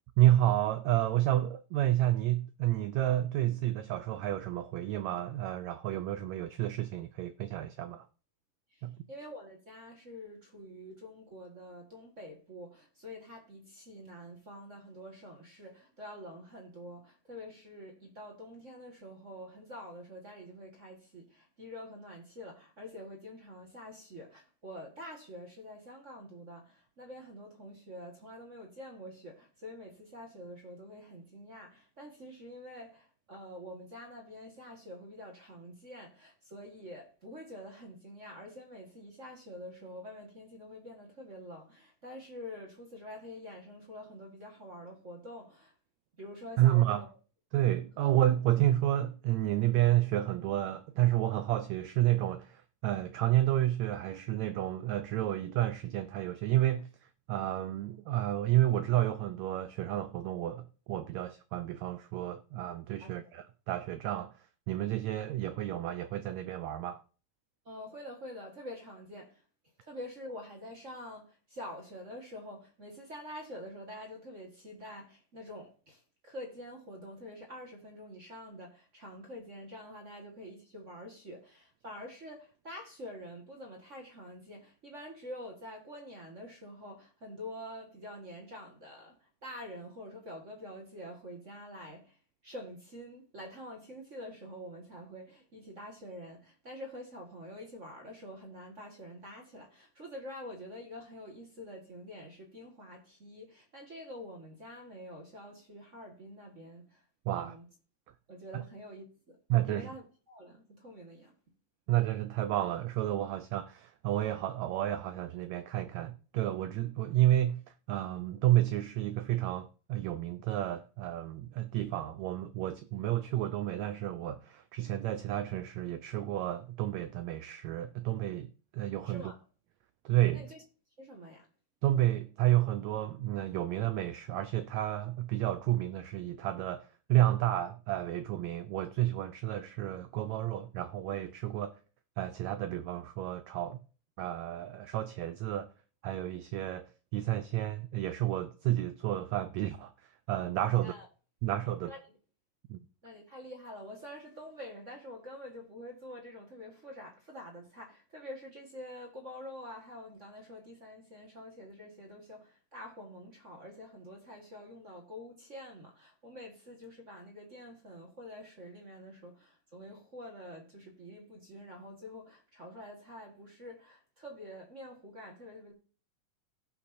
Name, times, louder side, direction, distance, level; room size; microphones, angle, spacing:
voice 1, 0.2-8.1 8.8-9.0 46.6-47.1 47.5-67.0 107.3-107.6 108.5-108.6 109.5-109.9 111.9-129.3 130.0-130.5 131.8-141.8 142.2-143.8 144.2-145.7 146.0-150.9 151.4-151.9 152.7-152.8, right 14 dB, 85° right, 1.6 m, -30 dB
voice 2, 8.7-45.7 46.2-47.1 48.0-48.1 63.0-63.1 67.6-69.4 69.8-92.2 92.4-107.0 107.4-107.6 108.3-109.4 109.7-110.0 110.3-111.3 129.0-129.4 130.3-130.6 131.0-131.5 150.8-151.0 151.9-152.0 153.0-175.7, left 1 dB, 35° right, 1.3 m, -47 dB
17.5 x 5.9 x 2.7 m
omnidirectional pair, 3.8 m